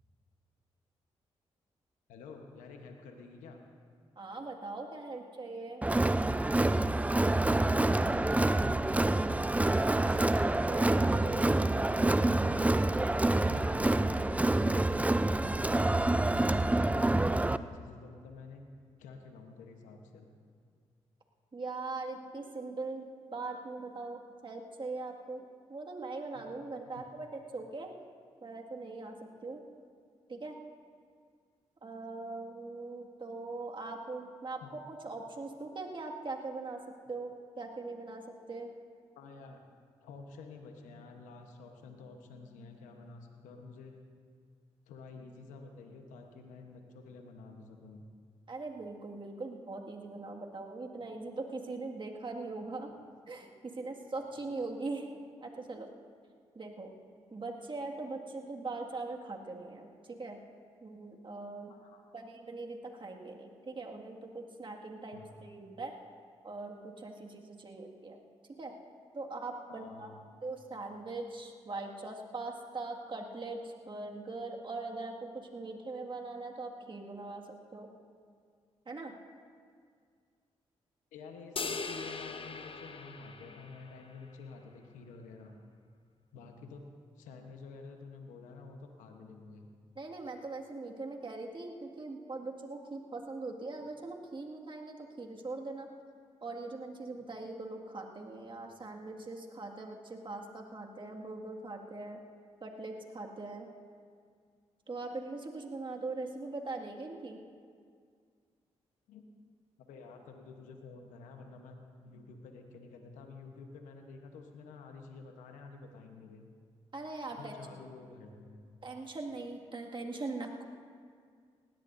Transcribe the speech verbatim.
Hello यार, एक help कर देगी क्या? हाँ बताओ, क्या हेल्प चाहिए? अच्छे से तो बता, मैंने क्या खिलाऊं तेरे हिसाब से? यार इतनी सिंपल बात में बताओ, हेल्प चाहिए आपको? वो तो मैं ही बना दूंगी घर पे आके, बट इट्स ओके, मैं वैसे नहीं आ सकती हूँ। ठीक है। अम्म, तो आप मैं आपको कुछ ऑप्शंस दूं क्या कि आप क्या क्या बना सकते हो, क्या क्या नहीं बना सकते? हाँ यार, ऑप्शन ही बचे हैं यार, लास्ट ऑप्शन तो ऑप्शन ही हैं, क्या बना सकते हो? और मुझे थोड़ा इजी सा बताइए ताकि मैं इन बच्चों के लिए बना भी सकूँ। अरे बिल्कुल बिल्कुल, बहुत इजी बना बताऊंगी, इतना इजी तो किसी ने देखा नहीं होगा। किसी ने सोची नहीं होगी। अच्छा चलो, देखो, बच्चे हैं तो बच्चे तो दाल चावल खाते नहीं है, ठीक है। हम्म, और पनीर पनीर इतना खाएंगे नहीं, ठीक है, उन्हें तो कुछ स्नैकिंग टाइप्स चाहिए होता है और कुछ ऐसी चीजें चाहिए होती है, ठीक है। तो आप बना सकते हो sandwich, white sauce pasta, cutlets, burger, और अगर आपको कुछ मीठे में बनाना है तो आप खीर बनवा सकते हो, है ना। यार ये सारी चीज़ें ना अपने बच्चे नहीं खाते हैं, हमारे टाइम में बच्चे खाते थे खीर वगैरह। बाकी तो सैंडविच वगैरह जो तुमने बोला ना, वो तो खा भी लेंगे। नहीं नहीं, मैं तो वैसे मीठे में कह रही थी क्योंकि बहुत बच्चों को खीर पसंद होती है, अगर चलो खीर नहीं खाएंगे तो खीर छोड़ देना। और ये जो मैंने चीजें बताई है तो लोग खाते ही हैं यार, सैंडविचेस खाते हैं बच्चे, पास्ता खाते हैं, बर्गर खाते हैं, कटलेट्स खाते हैं। तो आप इनमें से कुछ बना दो, रेसिपी बता देंगे इनकी। अबे यार, तभी तो तुझे फोन करा है, वरना मैं यूट्यूब पे देख के नहीं कर देता। अभी यूट्यूब पे मैंने देखा तो उसमें ना आधी चीजें बता रहे हैं, आधी बता ही नहीं रहे। अरे आप तुम टेंशन, जादू बोल रहे हो। टेंशन नहीं, टेंशन ना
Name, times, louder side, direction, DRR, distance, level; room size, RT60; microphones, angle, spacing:
voice 1, 2.1-3.6 13.3-18.6 19.0-20.3 26.3-26.5 34.6-34.7 39.2-39.6 40.0-44.0 44.9-48.0 61.7-62.0 65.1-65.5 69.7-70.2 81.1-85.6 86.3-86.8 87.2-89.7 109.1-109.2 109.9-116.5 117.4-118.6, left 4 dB, 85° left, 4 dB, 1.1 m, -50 dB
voice 2, 4.2-5.8 9.9-11.5 21.5-25.4 25.7-27.9 28.4-29.2 29.4-29.6 30.3-30.6 31.8-36.8 37.1-38.7 48.5-52.9 53.3-55.1 55.4-55.9 56.6-56.9 57.3-60.4 60.8-61.7 62.1-65.9 66.4-68.2 68.6-68.7 69.1-70.1 70.4-77.9 78.9-79.2 90.0-95.9 96.4-102.2 102.6-103.7 104.9-107.4 116.9-117.5 118.8-120.7, right 3 dB, 40° right, 0 dB, 2.0 m, -41 dB
Crowd, 5.8-17.6, right 2 dB, 10° right, 0.5 m, -27 dB
sound 1, 81.6-84.1, left 4 dB, 45° left, 0.9 m, -40 dB
19.5 x 16.5 x 2.7 m, 2.1 s
supercardioid pair, 45°, 13 cm